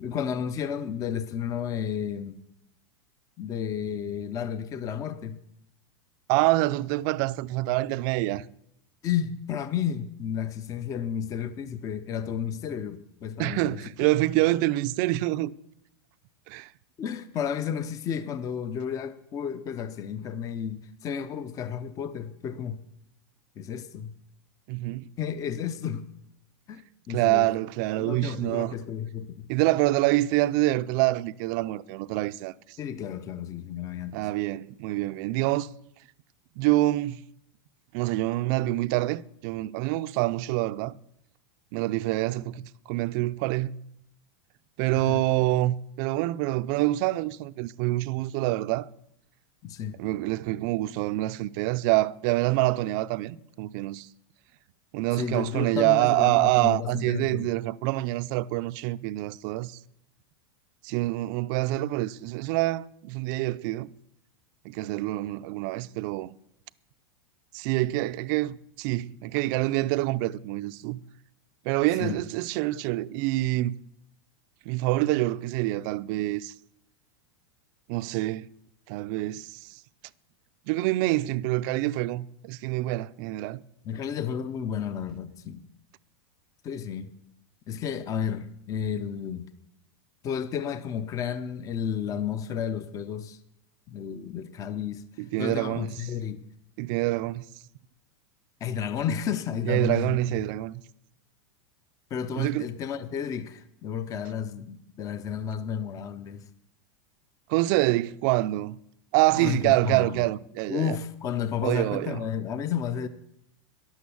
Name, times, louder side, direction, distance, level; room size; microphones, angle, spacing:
voice 1, 0.0-2.4 3.4-5.4 9.0-14.1 17.0-22.8 23.6-24.1 24.9-26.1 26.7-27.5 28.0-29.5 32.8-34.2 44.9-45.2 49.6-50.0 55.1-57.5 72.0-72.2 83.8-85.6 86.6-87.1 87.7-89.5 90.2-93.4 93.9-95.0 95.4-96.4 98.6-100.4 102.1-106.5 109.3-110.2 110.7-113.1, left 8 dB, 25° left, 0.7 m, -32 dB
voice 2, 6.3-8.4 13.4-15.5 16.5-16.7 24.7-25.1 27.1-28.7 29.5-32.5 34.1-35.7 36.6-37.2 37.9-40.9 41.7-42.6 42.9-43.7 44.8-48.9 50.0-54.1 54.9-59.8 60.8-63.9 64.6-66.3 67.5-71.0 71.6-73.7 74.7-76.5 77.9-78.5 78.9-79.7 80.7-83.6 95.2-95.9 96.8-97.4 99.6-100.8 102.4-102.7 107.5-108.8 109.1-110.9 111.6-112.2, right 18 dB, 50° right, 0.5 m, -26 dB
13.0 x 11.0 x 7.1 m
supercardioid pair, 150°, 13 cm